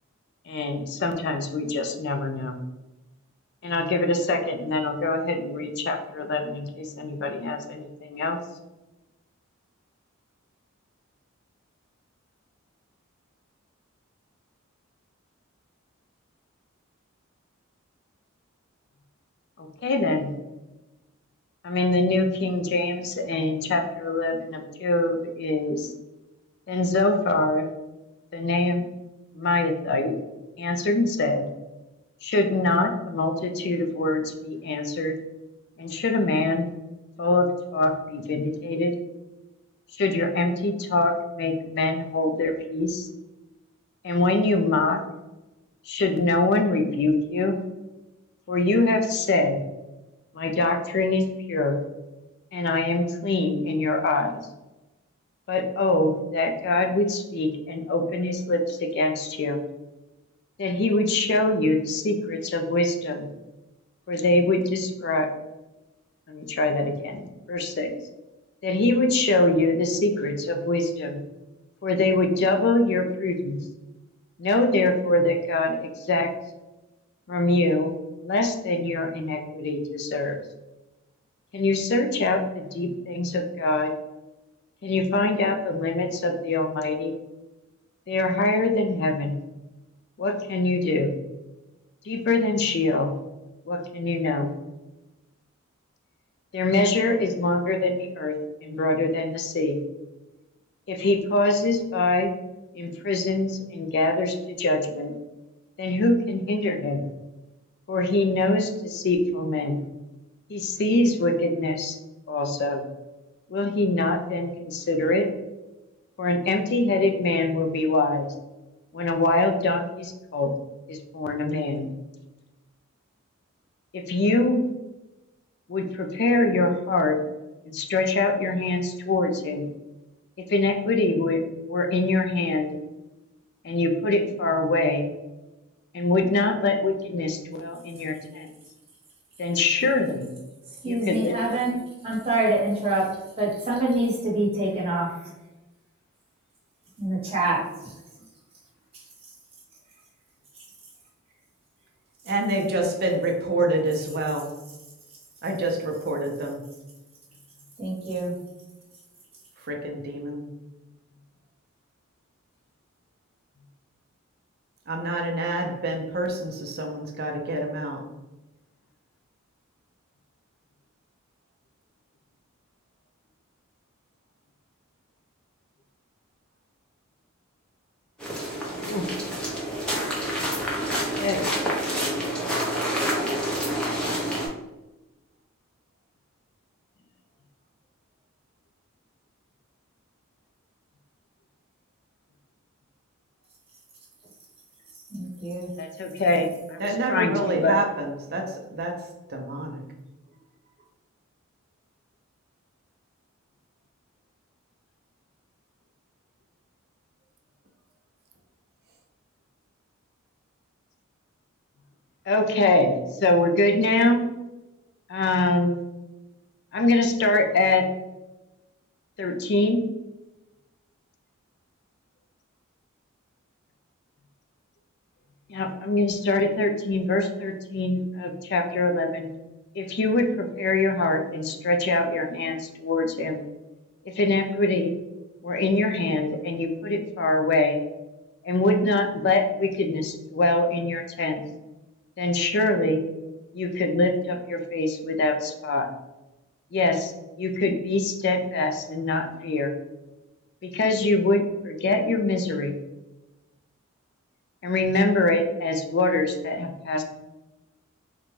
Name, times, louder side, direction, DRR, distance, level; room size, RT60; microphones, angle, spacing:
voice 1, 0.5-2.6 3.6-8.4 19.6-20.3 21.6-25.9 26.7-27.7 28.3-28.8 29.3-30.2 30.6-31.5 32.2-35.2 35.8-36.7 37.2-37.5 37.7-38.9 40.0-43.1 44.0-45.0 45.9-47.6 48.5-49.6 50.3-51.8 52.5-54.4 55.5-59.6 60.6-63.3 64.1-65.3 66.3-67.2 67.5-67.9 68.6-71.2 71.8-73.6 74.4-76.3 77.3-77.9 78.2-80.4 81.5-83.9 84.8-87.1 88.1-89.4 90.2-91.1 92.1-93.2 93.7-94.5 96.5-99.8 100.9-102.3 102.7-105.1 105.8-107.1 107.9-109.8 110.5-112.0 112.3-112.8 113.5-115.3 116.2-118.3 118.9-120.5 120.9-121.9 123.9-124.7 125.7-127.2 127.7-129.7 130.4-131.4 131.7-132.7 133.6-135.0 135.9-138.5 139.4-140.3 140.9-141.8 178.9-179.1 181.2-181.5 195.8-197.7 212.3-212.9 213.2-214.2 215.1-215.8 216.7-217.9 219.2-219.8 225.5-229.3 229.7-233.4 234.1-234.9 235.4-237.8 238.4-241.4 242.2-243.0 243.5-245.9 246.7-247.1 247.4-249.7 250.6-252.8 254.6-257.0, left 2 dB, 50° left, 6 dB, 0.4 m, -24 dB
voice 2, 140.8-145.3 147.0-147.9 157.8-158.3 195.1-195.7, right 2 dB, 30° right, -5 dB, 1.1 m, -26 dB
voice 3, 152.2-154.6 155.4-156.6 159.6-160.5 164.9-168.1 196.8-199.8, right 2 dB, 50° right, 1 dB, 0.6 m, -27 dB
sound 1, 178.2-184.5, equal, 5° left, 0.6 m, -28 dB
3.8 x 2.2 x 3.0 m, 1.0 s
head